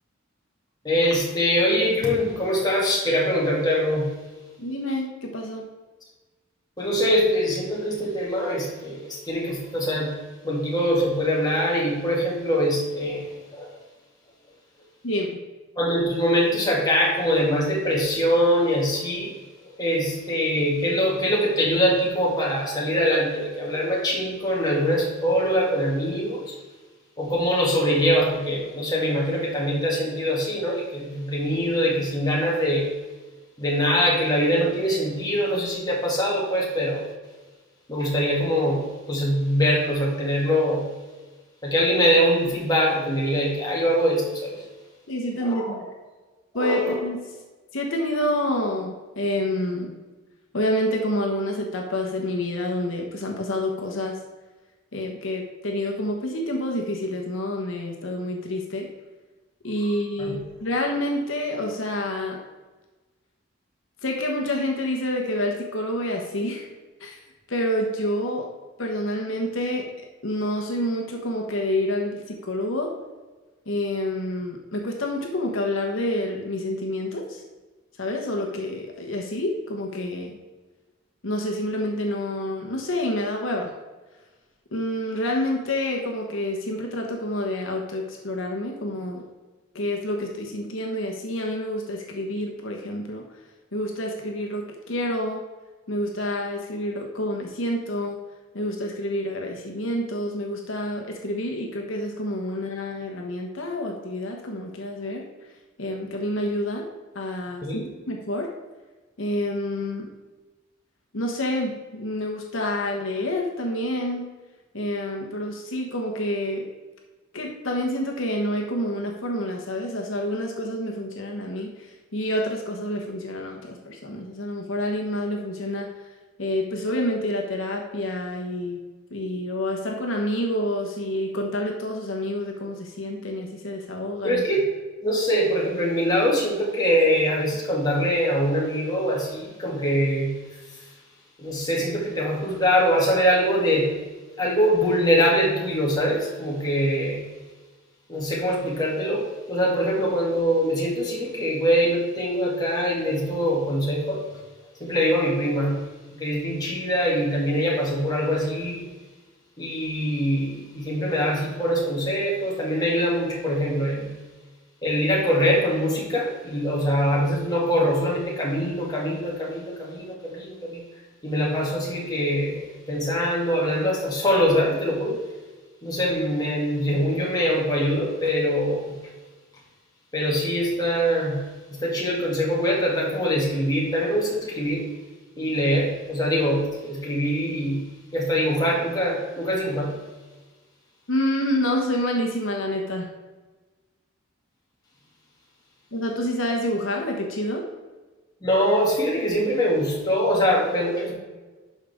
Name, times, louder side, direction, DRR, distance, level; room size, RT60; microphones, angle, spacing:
voice 1, 0.8-4.1 6.8-10.2 10.4-13.7 15.8-19.3 19.6-26.6 27.2-33.0 33.6-37.1 37.9-40.9 41.6-44.6 45.4-45.8 46.5-47.0 59.8-59.9 60.2-60.4 107.6-107.9 134.2-134.6 135.0-140.4 140.7-140.9 141.4-143.9 144.4-147.2 148.1-154.2 154.8-155.8 156.2-158.9 159.6-164.2 164.8-170.9 171.2-175.2 175.8-179.0 180.1-181.5 181.7-184.9 185.4-190.0 198.4-201.1, equal, 20° left, -3 dB, 2.1 m, -23 dB
voice 2, 4.6-5.7 15.0-15.4 45.1-45.8 46.5-47.2 47.7-50.0 50.5-54.2 54.9-58.9 59.6-62.4 64.0-66.7 67.0-67.2 67.5-68.5 68.8-69.9 70.2-72.9 73.7-77.4 78.0-80.4 81.2-83.7 84.7-89.2 89.7-93.2 93.7-95.4 95.9-98.2 98.5-105.3 105.8-106.8 107.1-108.5 109.2-110.1 111.1-114.3 114.7-116.6 117.3-125.9 126.4-128.8 129.1-134.4 191.1-193.1 195.9-197.6, left 1 dB, 70° left, 1 dB, 1.2 m, -28 dB
12.0 x 5.1 x 3.6 m, 1.2 s
head